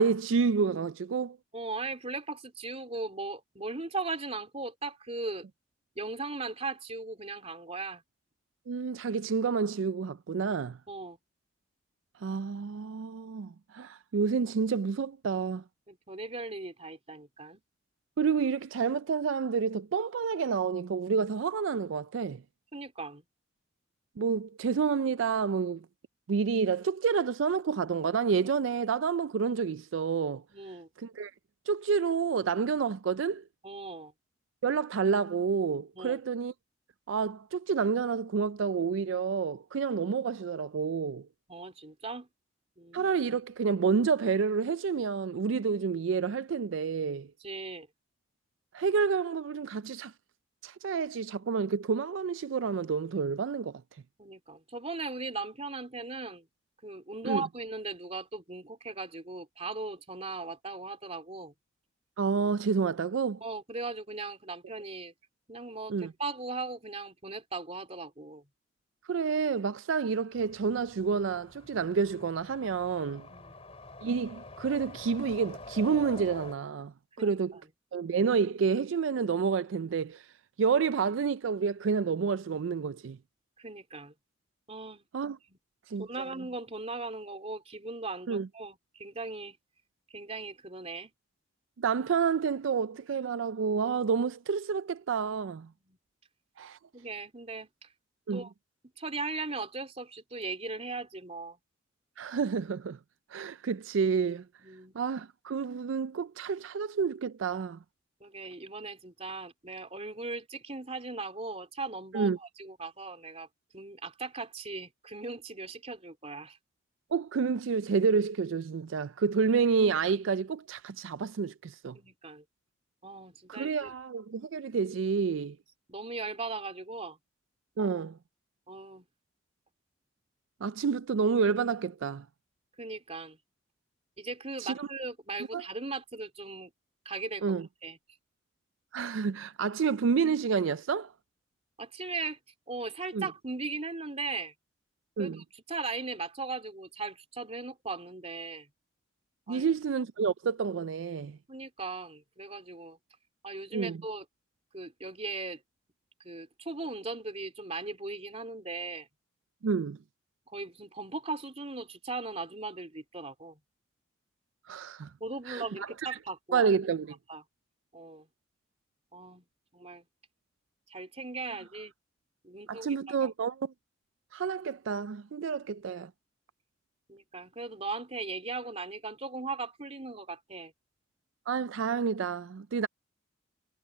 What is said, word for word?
아예 지우고 가지고? 어 아예 블랙박스 지우고 뭐 뭘 훔쳐가진 않고 딱 그 영상만 다 지우고 그냥 간 거야. 음, 자기 증거만 지우고 갔구나. 어. 아, 요샌 진짜 무섭다. 별의별 일이 다 있다니까. 그리고 이렇게 잘못한 사람들이 더 뻔뻔하게 나오니까 우리가 더 화가 나는 것 같아. 그니까. 뭐, 죄송합니다. 뭐, 미리라 쪽지라도 써놓고 가던가. 난 예전에 나도 한번 그런 적이 있어. 응. 근데 쪽지로 남겨놓았거든? 어. 연락 달라고. 어. 그랬더니, 아, 쪽지 남겨놔서 고맙다고 오히려 그냥 넘어가시더라고. 어 진짜? 음. 차라리 이렇게 그냥 먼저 배려를 해주면 우리도 좀 이해를 할 텐데. 그치. 해결 방법을 좀 같이 찾- 찾아야지. 자꾸만 이렇게 도망가는 식으로 하면 너무 더 열받는 것 같아. 그러니까 저번에 우리 남편한테는 그 응. 운동하고 있는데 누가 또 뭉콕해가지고 바로 전화 왔다고 하더라고. 아, 죄송하다고? 어 그래가지고 그냥 그 남편이 그냥 뭐 응. 됐다고 하고 그냥 보냈다고 하더라고. 그래, 막상 이렇게 전화 주거나 쪽지 남겨주거나 하면, 이, 그래도 기분, 이게 기분 문제잖아. 그래도 그러니까. 매너 있게 해주면은 넘어갈 텐데, 열이 받으니까 우리가 그냥 넘어갈 수가 없는 거지. 그니까. 아, 아, 돈 진짜. 나가는 건 돈 나가는 거고 기분도 안 응. 좋고 굉장히 굉장히 그러네. 남편한텐 또 어떻게 말하고, 아, 너무 스트레스 받겠다. 그게 근데 또 응. 처리하려면 어쩔 수 없이 또 얘기를 해야지 뭐. 그치. 음, 아, 그분 꼭 잘 찾았으면 좋겠다. 그게 이번에 진짜 내 얼굴 찍힌 사진하고 차 넘버 응. 가지고 가서 내가 분- 악착같이 금융치료 시켜줄 거야. 꼭 금융치료 제대로 시켜줘, 진짜. 그 돌멩이 아이까지 꼭 자- 같이 잡았으면 좋겠어. 그러니까 어 진짜 이게 그래야 이게 해결이 되지. 너무 열받아가지고 어. 어 아침부터 너무 열받았겠다. 그니까 이제 그 마트 지금, 말고 다른 마트를 좀 가게 될 것 같아. 응. 아침에 붐비는 시간이었어? 아침에 어 응. 살짝 붐비긴 했는데 그래도 응. 주차 라인에 맞춰가지고 잘 주차도 해놓고 왔는데 네 아이 실수는 전혀 없었던 거네. 그니까 그래가지고 아 요즘에 응. 또 그 여기에 그 초보 운전들이 좀 많이 보이긴 하는데 응. 거의 무슨 범퍼카 수준으로 주차하는 아줌마들도 있더라고. 보도블럭 이렇게 딱 받고 봐야 되겠다, 우리. 왔다. 어, 어 정말 잘 챙겨야지 눈독에다가. 아침부터 너무 화났겠다. 힘들었겠다, 야. 그러니까 그래도 너한테 얘기하고 나니까 조금 화가 풀리는 것 같아. 아유, 다행이다. 네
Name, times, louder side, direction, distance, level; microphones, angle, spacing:
voice 1, 0.0-1.4 8.7-10.8 12.2-15.6 18.2-22.4 24.2-25.9 26.3-30.4 31.0-31.3 31.7-33.4 34.6-36.5 37.1-41.3 42.9-47.3 48.7-50.1 50.6-53.8 57.2-57.4 62.2-63.4 65.9-66.1 69.1-73.3 74.0-77.5 77.9-80.3 80.6-83.2 85.1-85.4 85.9-86.3 88.3-88.5 91.8-95.7 96.6-96.8 98.3-98.5 102.2-103.0 103.3-104.4 104.9-107.8 112.1-112.4 117.1-122.0 123.5-125.6 127.8-128.2 130.6-132.3 134.6-134.9 135.5-135.6 137.4-137.7 138.9-141.1 143.1-143.3 145.2-145.4 149.5-151.4 153.7-154.0 159.6-160.0 164.7-165.1 165.5-166.2 166.5-167.2 172.7-173.7 174.3-176.1 181.5-182.9, right 5 dB, 85° right, 0.4 m, -29 dB
voice 2, 1.5-5.5 6.0-8.0 10.9-11.2 15.9-17.6 22.7-23.2 30.5-30.9 33.6-34.1 36.0-36.2 41.5-42.3 42.8-43.1 47.4-47.9 54.2-56.5 56.8-61.5 63.4-65.1 65.5-68.4 73.3-73.5 77.2-77.4 83.6-84.1 84.7-85.0 85.5-85.6 86.0-89.6 90.1-91.1 95.9-96.0 96.9-97.9 98.3-98.5 99.0-101.6 104.6-104.9 108.2-112.3 112.6-113.5 113.7-116.6 121.9-122.4 123.0-123.9 125.9-127.2 128.7-129.1 132.8-133.4 134.2-136.7 137.1-137.4 137.8-138.0 141.8-142.4 142.7-144.5 145.2-145.4 145.7-148.7 149.5-149.7 151.5-153.0 153.4-154.2 154.7-155.6 156.2-159.1 160.5-163.6 165.2-166.7 167.3-167.4 167.9-168.3 169.1-169.4 169.7-170.0 170.9-171.9 172.4-172.9 173.2-173.3 177.1-180.7, right 3 dB, 35° right, 3.4 m, -38 dB
sound 1, 70.3-76.5, left 2 dB, 30° left, 3.1 m, -47 dB
head